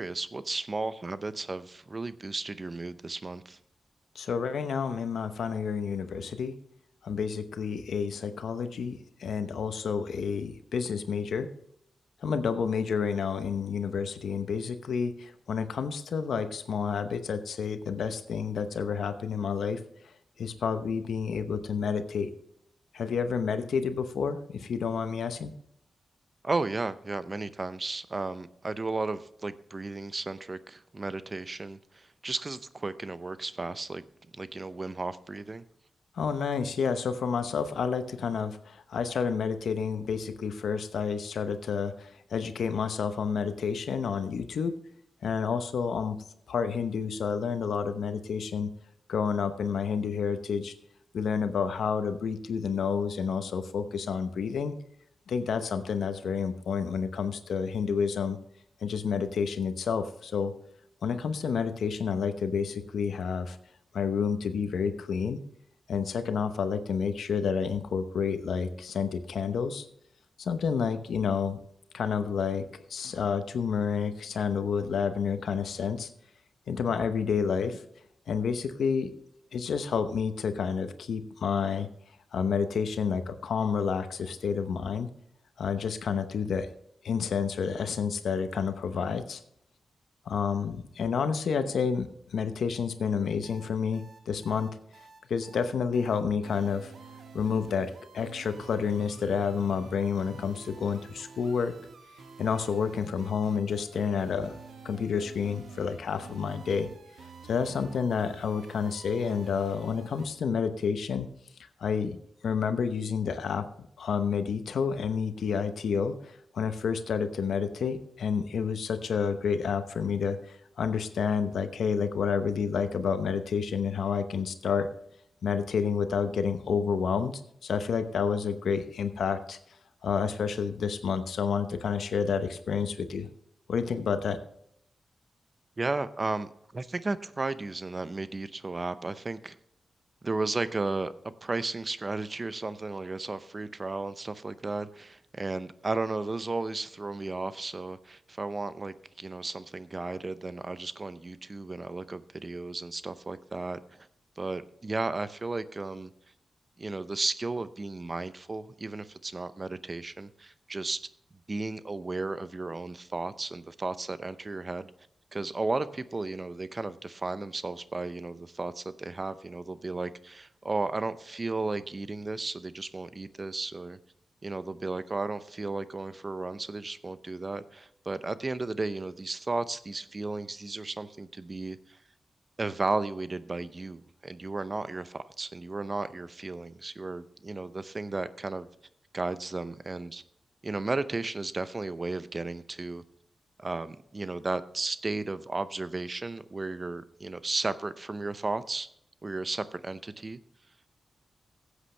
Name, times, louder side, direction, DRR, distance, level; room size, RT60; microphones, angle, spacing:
voice 1, 0.0-3.6 26.4-34.0 34.3-35.6 135.8-139.6 140.2-141.1 141.4-154.1 154.4-156.1 156.8-161.0 161.5-164.9 165.3-174.0 174.4-182.0 182.6-188.7 189.1-190.2 190.6-193.0 193.6-198.9 199.2-200.4, right 3 dB, 35° right, 14 dB, 0.6 m, -34 dB
voice 2, 4.1-6.6 7.0-11.5 12.2-19.8 20.4-22.3 22.9-25.5 36.2-44.7 45.2-48.7 49.1-50.7 51.1-54.8 55.3-58.4 58.8-60.5 61.0-63.6 63.9-65.4 65.9-69.9 70.4-71.6 71.9-76.1 76.7-77.8 78.3-79.1 79.5-81.9 82.3-85.1 85.6-86.7 87.0-89.4 90.3-94.7 95.3-96.9 97.3-101.7 102.4-104.6 104.8-106.9 107.5-111.3 111.8-112.2 112.4-113.7 114.0-120.4 120.8-124.9 125.4-129.6 130.0-133.3 133.7-134.4, left 6 dB, 85° left, 10 dB, 0.8 m, -29 dB
sound 1, 93.4-110.3, right 4 dB, 85° right, 1.3 m, -49 dB
15.5 x 8.1 x 3.3 m, 0.73 s
cardioid pair, 70°, 0 cm